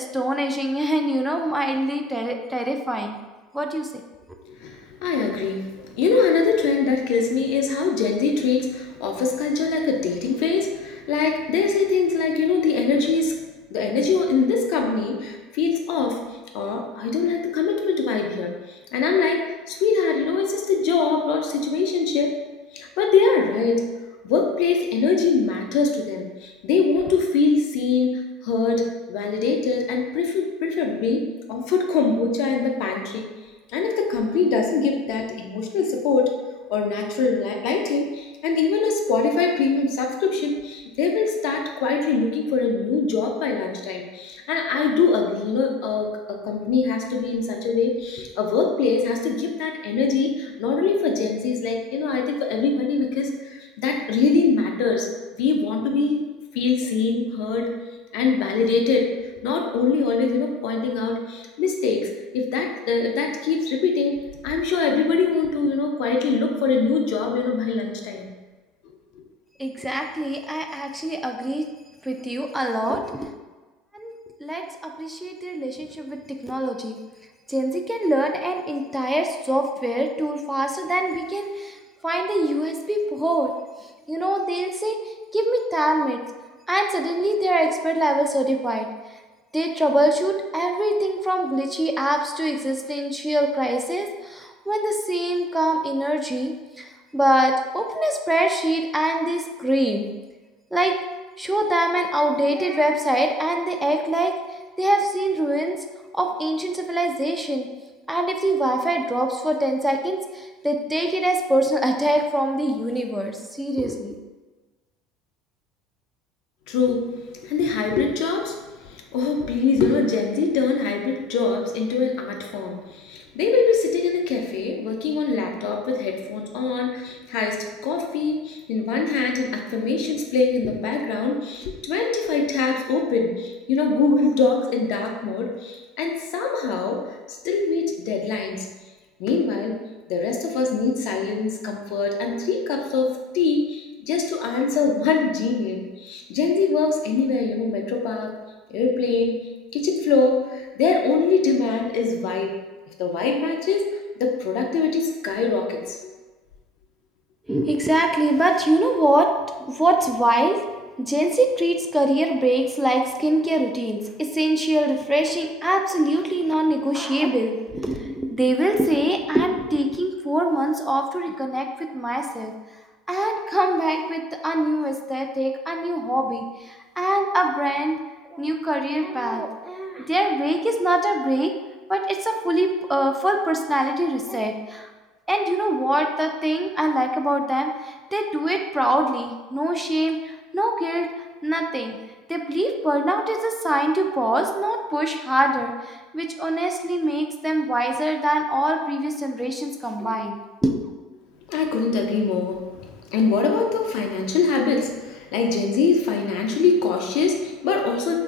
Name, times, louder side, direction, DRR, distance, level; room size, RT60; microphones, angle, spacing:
voice 1, 0.0-3.2 3.5-3.9 69.6-71.7 72.0-73.3 73.9-74.1 74.4-77.0 77.5-81.8 82.0-83.5 84.1-86.2 86.7-88.9 89.5-96.9 97.1-100.1 100.7-100.9 101.4-104.3 104.8-105.8 106.1-107.7 108.1-114.2 157.5-159.3 159.7-160.6 161.0-172.5 173.1-178.0 178.3-181.5 181.9-184.9 185.3-191.1 191.4-192.0 192.3-200.8, right 1 dB, 5° right, 3 dB, 0.3 m, -23 dB
voice 2, 4.5-13.3 13.7-16.2 16.5-22.4 22.7-23.9 24.2-33.2 33.7-36.4 36.7-55.1 55.3-56.2 56.5-57.7 58.1-59.1 59.4-64.2 64.4-68.3 116.7-117.1 117.4-118.6 118.8-137.0 137.3-138.7 139.2-139.8 140.1-148.3 148.7-152.5 153.0-153.9 154.2-156.1 201.5-208.1, left 5 dB, 70° left, 3 dB, 0.4 m, -23 dB
3.0 x 2.5 x 2.4 m, 1.3 s
hypercardioid pair, 85°, 0 cm